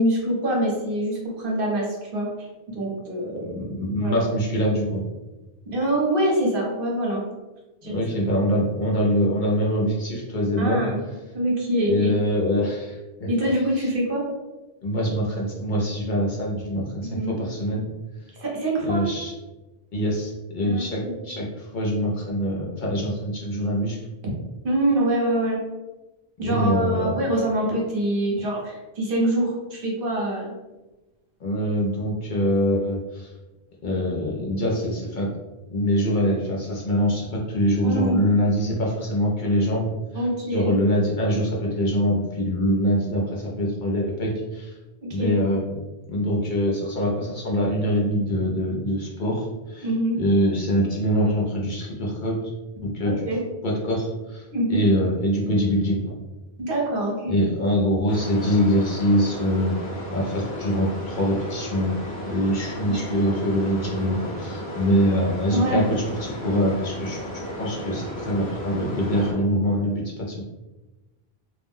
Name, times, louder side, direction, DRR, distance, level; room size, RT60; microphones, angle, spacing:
voice 1, 0.0-3.5 4.0-4.2 5.6-7.2 7.8-8.0 10.6-11.0 11.3-12.1 13.3-14.2 17.1-17.4 18.4-19.0 20.6-21.1 24.6-25.6 26.4-30.5 37.8-38.2 40.1-40.7 45.0-45.4 49.8-50.2 53.0-53.4 54.5-54.8 56.6-57.3 65.5-65.8, right 1 dB, 60° right, -3 dB, 0.9 m, -25 dB
voice 2, 3.4-5.0 7.9-10.8 11.9-13.3 14.8-17.9 18.8-19.3 19.9-24.0 26.4-27.2 31.4-33.3 33.8-35.3 35.7-44.7 45.1-45.8 46.1-49.9 50.1-52.4 52.8-53.3 53.6-54.4 54.7-56.0 57.3-59.8 60.1-62.0 62.2-67.2 67.6-70.4, equal, 60° left, -3 dB, 0.6 m, -24 dB
sound 1, 58.1-69.3, equal, 85° left, 1.1 m, -34 dB
2.6 x 2.1 x 3.4 m, 1.1 s
omnidirectional pair, 1.1 m